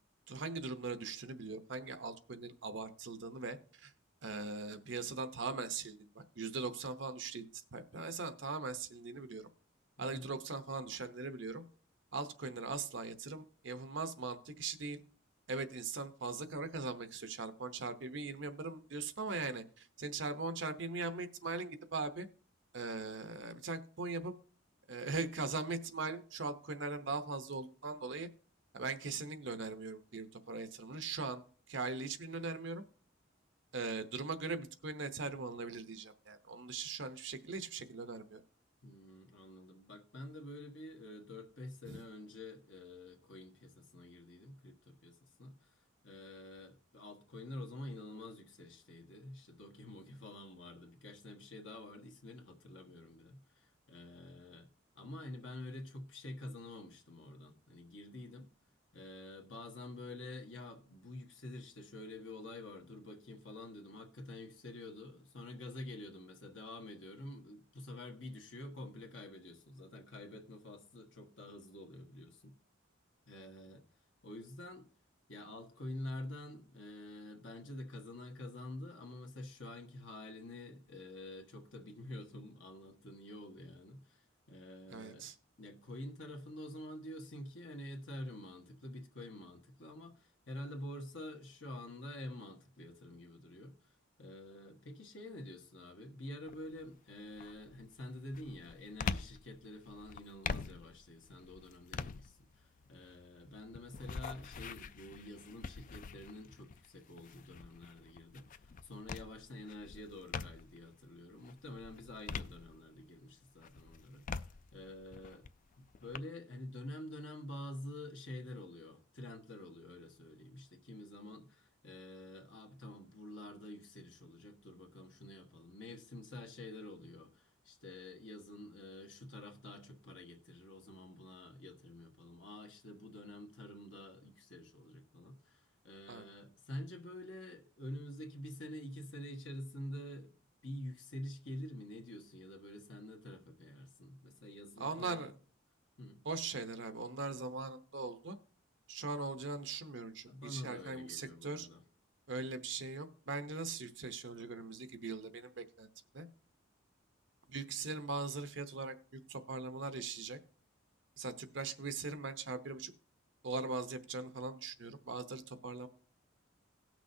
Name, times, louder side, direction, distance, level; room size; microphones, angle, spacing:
voice 1, 0.3-3.9 4.2-9.5 10.0-11.6 12.1-15.0 15.5-22.3 22.7-24.3 24.9-28.3 28.7-32.8 33.7-38.4 41.9-42.0 84.9-85.3 136.1-136.3 144.8-145.3 146.2-148.4 148.9-151.7 152.3-155.9 156.1-156.3 157.5-160.4 161.2-162.9 163.4-165.9, right 3 dB, 70° right, 0.8 m, -40 dB
voice 2, 10.0-10.3 38.8-54.7 54.9-58.5 58.9-72.6 73.3-73.8 74.2-74.9 75.3-85.3 85.6-115.5 115.8-145.3 146.0-146.2 150.3-151.8, left 1 dB, 70° left, 1.4 m, -48 dB
sound 1, 96.5-96.9 97.4-110.9 111.3-113.2 113.6-116.2, left 5 dB, 45° left, 0.4 m, -45 dB
17.5 x 6.1 x 2.7 m
head